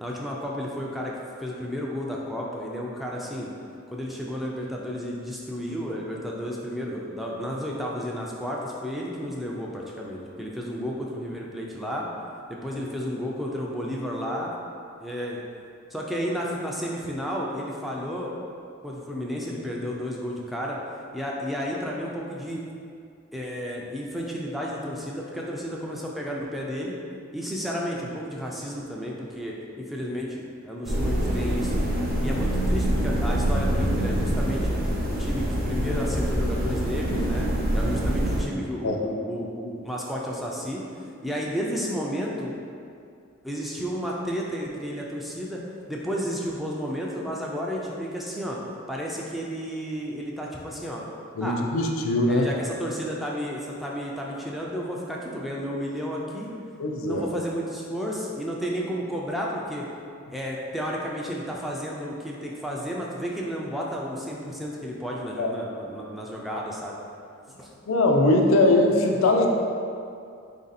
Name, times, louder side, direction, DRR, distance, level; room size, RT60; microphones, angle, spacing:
voice 1, 0.0-1.1 1.4-3.5 3.9-12.1 12.5-14.5 15.0-15.4 15.9-18.3 18.8-20.8 21.1-22.6 23.3-27.0 27.3-31.7 32.2-34.8 35.1-37.5 37.7-40.8 41.2-42.6 43.4-45.6 45.9-48.6 48.9-51.1 51.4-51.6 52.3-56.5 57.0-59.8 60.3-66.9 67.6-67.7, equal, ahead, -3 dB, 0.3 m, -32 dB
sound 1, 30.8-38.4, right 1 dB, 50° right, 0.6 m, -25 dB
voice 2, 51.4-52.5 56.8-57.3 65.4-65.5 67.9-69.5, left 2 dB, 80° left, 1 dB, 0.4 m, -21 dB
3.2 x 2.7 x 4.0 m, 2.4 s
head